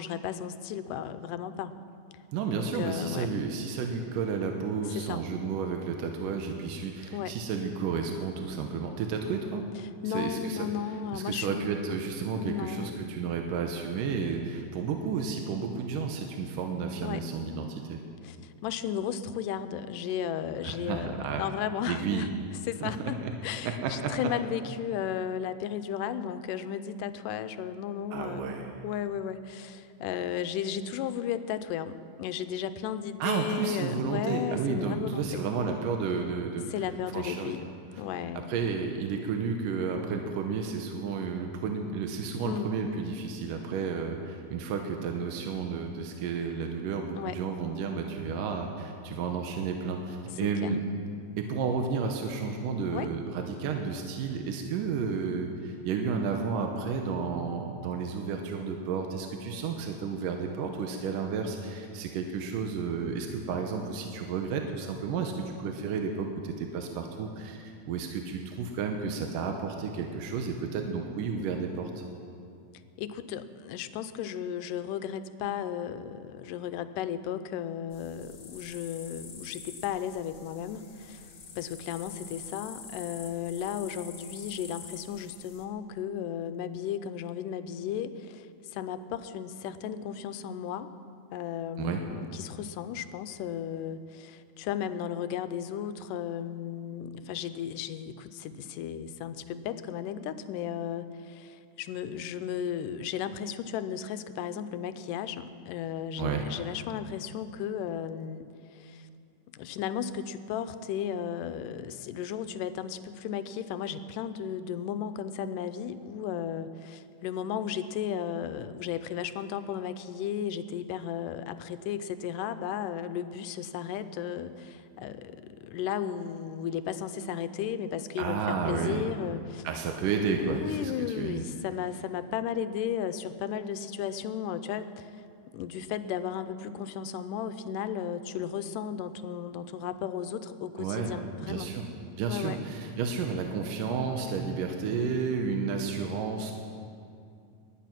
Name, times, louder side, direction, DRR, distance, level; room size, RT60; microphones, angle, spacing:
voice 1, 0.0-1.8 2.5-3.3 5.0-5.2 7.1-7.4 10.0-11.7 12.4-13.0 17.0-17.2 18.2-22.3 22.7-23.2 23.4-28.5 28.8-35.3 36.7-37.7 38.0-38.5 42.4-42.7 47.2-47.4 50.4-50.7 52.9-53.1 73.0-81.2 81.6-88.5 88.7-90.9 91.3-109.0 109.5-129.7 130.3-135.2 135.5-141.7 142.3-142.6, left 9 dB, 80° left, 11 dB, 2.1 m, -34 dB
voice 2, 2.3-9.7 10.1-10.7 11.1-18.0 20.6-21.4 21.9-22.3 22.8-23.3 23.6-24.1 28.1-28.7 33.2-36.7 37.1-37.6 38.5-50.9 51.4-72.0 91.8-92.0 106.2-106.5 128.2-129.1 129.6-131.4 140.8-141.2 141.4-141.9 142.2-146.5, right 5 dB, 75° right, 3 dB, 2.5 m, -32 dB
sound 1, 77.9-85.6, left 6 dB, 50° left, 1.6 m, -47 dB
19.5 x 12.0 x 6.0 m, 2.5 s
omnidirectional pair, 3.9 m